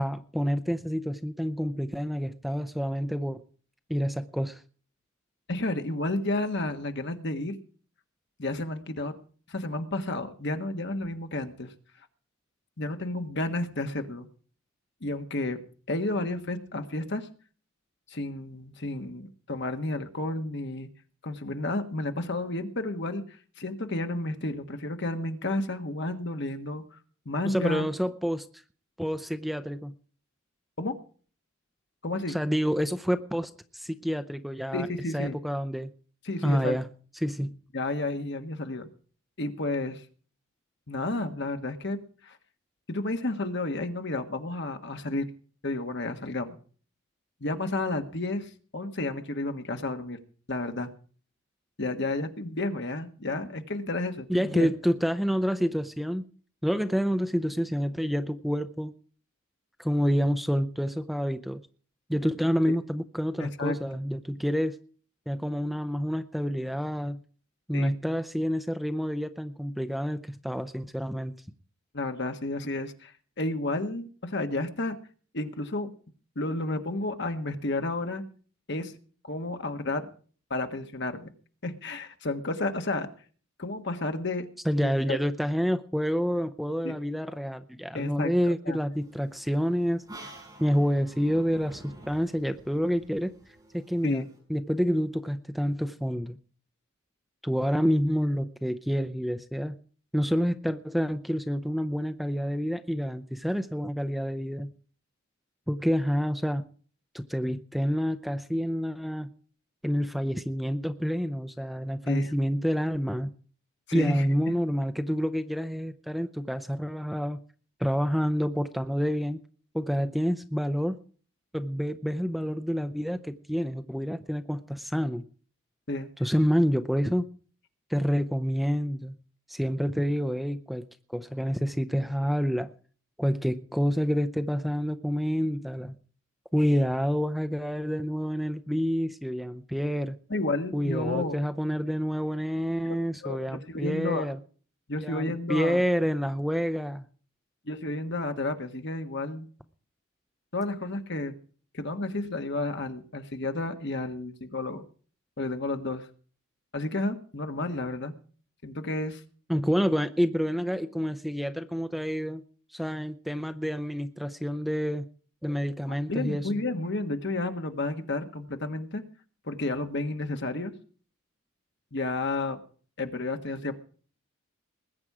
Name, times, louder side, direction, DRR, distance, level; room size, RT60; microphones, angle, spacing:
voice 1, 0.0-3.4 3.9-4.6 27.5-28.5 29.0-29.9 32.3-34.9 35.1-35.9 36.4-36.9 37.2-37.5 54.3-56.3 56.6-58.9 59.8-61.6 62.1-64.8 65.3-67.2 67.7-71.4 84.7-90.0 90.6-93.3 93.7-96.4 97.4-99.8 100.1-104.7 105.7-106.6 107.1-109.3 109.8-113.3 113.9-117.4 117.8-119.4 119.7-121.0 121.5-125.2 126.2-127.2 127.9-129.1 129.5-130.8 131.1-132.7 133.2-136.0 136.5-140.2 140.7-144.4 145.0-147.1 159.5-162.4 162.7-165.1 165.4-166.5, equal, ahead, 9 dB, 0.6 m, -28 dB
voice 2, 5.5-7.6 8.4-9.1 9.5-11.7 12.8-14.3 15.0-15.6 15.9-17.3 18.1-20.9 21.2-27.0 27.2-27.9 30.8-31.0 32.0-32.4 34.7-35.4 36.2-36.8 37.7-38.9 39.4-40.0 40.9-42.4 42.9-45.3 45.6-46.6 47.4-50.2 50.5-50.9 51.8-54.7 62.7-62.8 63.4-63.7 67.7-67.9 71.9-75.0 75.3-75.9 76.3-78.2 78.7-78.9 79.2-80.1 80.5-81.3 81.6-83.1 83.6-84.5 84.8-85.2 86.8-87.0 87.9-88.3 88.7-88.8 94.0-94.2 112.1-112.3 113.9-114.2 125.9-126.1 140.3-141.4 142.8-144.3 144.9-145.8 147.7-149.5 150.5-151.3 151.7-154.8 155.4-156.1 156.7-158.1 158.6-159.2 165.9-169.0 169.4-170.7 171.9-172.6 173.0-173.8, left 2 dB, 55° left, 6 dB, 1.5 m, -31 dB
sound 1, 88.9-94.4, right 1 dB, 20° right, 6.8 m, -50 dB
20.5 x 8.9 x 4.8 m, 0.42 s
head